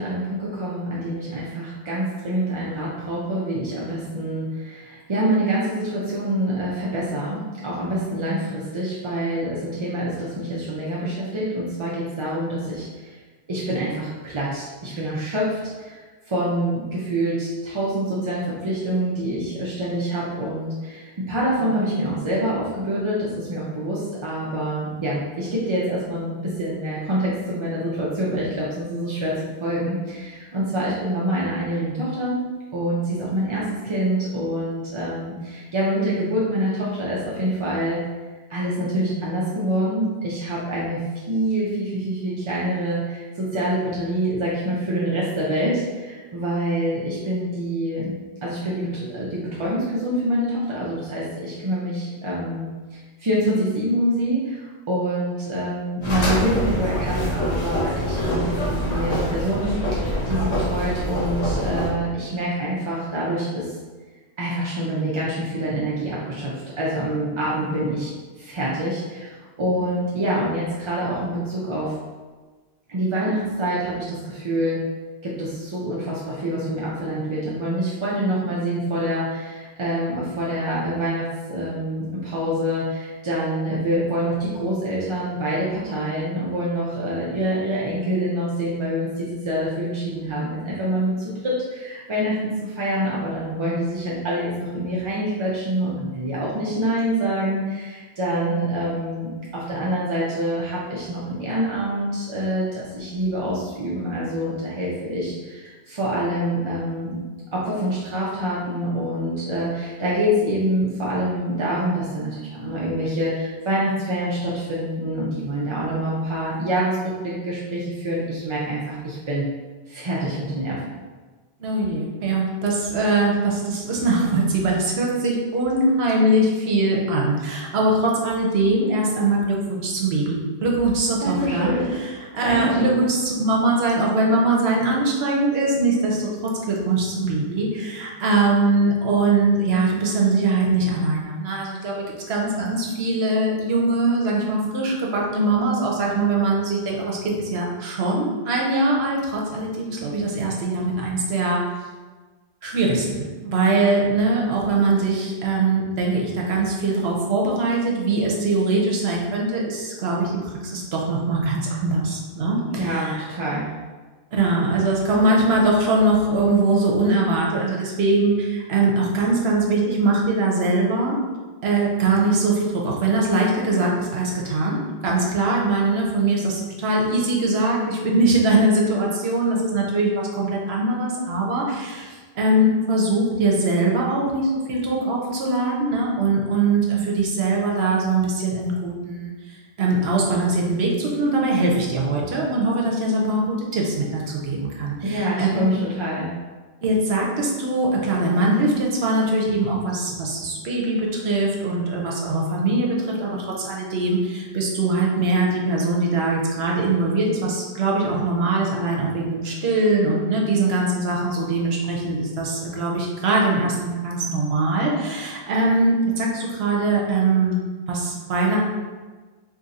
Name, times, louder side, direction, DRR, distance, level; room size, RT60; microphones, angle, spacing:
voice 1, 0.0-13.2 13.5-32.4 32.7-38.0 38.5-41.0 41.3-48.1 48.4-63.7 64.4-72.0 72.9-74.8 75.2-107.2 107.5-119.5 119.9-120.8 131.2-132.0 132.4-133.1 162.7-163.7 195.0-196.3, right 1 dB, 40° right, -7 dB, 0.4 m, -26 dB
sound 1, 56.0-61.9, equal, 80° left, 1.2 m, -25 dB
voice 2, 69.8-70.1 83.7-83.9 98.5-98.7 121.6-151.6 152.6-163.2 164.3-171.2 171.6-189.3 189.8-195.5 196.8-217.6 217.9-218.6, right 2 dB, 75° right, -2 dB, 0.9 m, -22 dB
2.7 x 2.5 x 4.0 m, 1.3 s
omnidirectional pair, 1.1 m